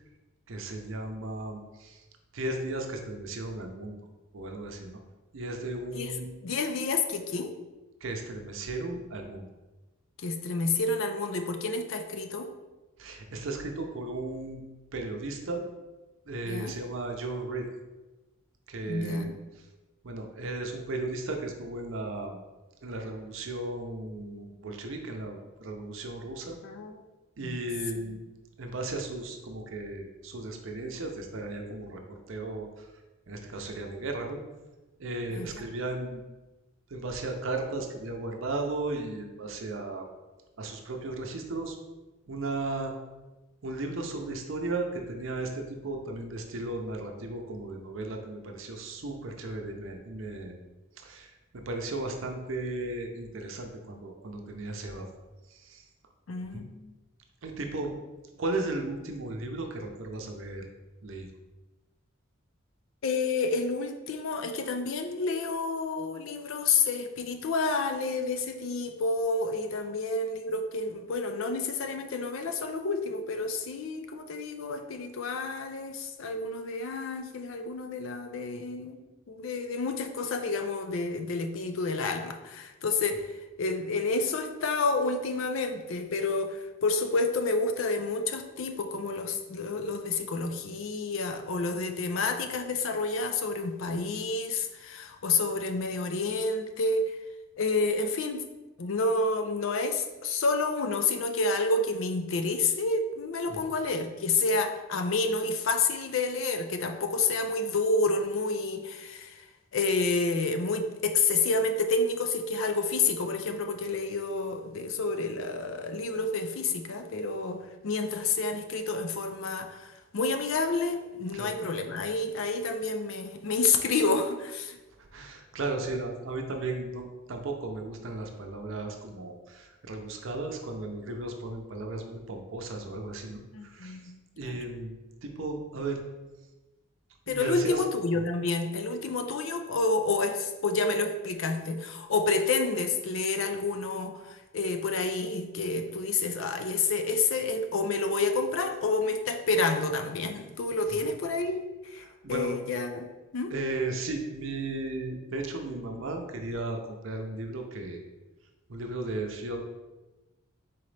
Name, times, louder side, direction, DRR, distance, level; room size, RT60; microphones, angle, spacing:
voice 1, 0.5-2.0 2.3-4.0 4.3-5.0 5.3-6.4 8.0-9.5 13.0-14.6 14.9-15.6 16.3-17.6 18.7-19.3 20.0-22.4 22.8-26.6 27.4-28.2 28.6-32.9 33.3-34.4 35.0-36.2 36.9-40.1 40.6-41.8 42.3-42.9 43.6-50.6 51.0-51.3 51.7-55.1 55.6-55.8 56.5-56.6 57.4-57.9 58.4-60.7 61.0-61.3 103.5-103.7 121.3-121.5 125.1-134.0 134.4-135.0 135.2-136.0 137.3-137.8 138.2-138.3 152.0-152.5 153.5-158.0 158.7-159.6, right 2 dB, 65° right, 3 dB, 0.6 m, -35 dB
voice 2, 6.4-7.5 10.2-12.5 16.5-16.8 18.8-19.3 26.6-27.0 27.4-27.6 28.1-28.2 35.3-35.6 56.3-56.9 63.0-83.2 83.6-97.1 97.6-98.4 98.8-109.4 109.7-124.8 133.5-134.6 137.3-153.5, left 3 dB, 70° left, 7 dB, 0.4 m, -29 dB
4.2 x 3.8 x 3.2 m, 1.1 s
head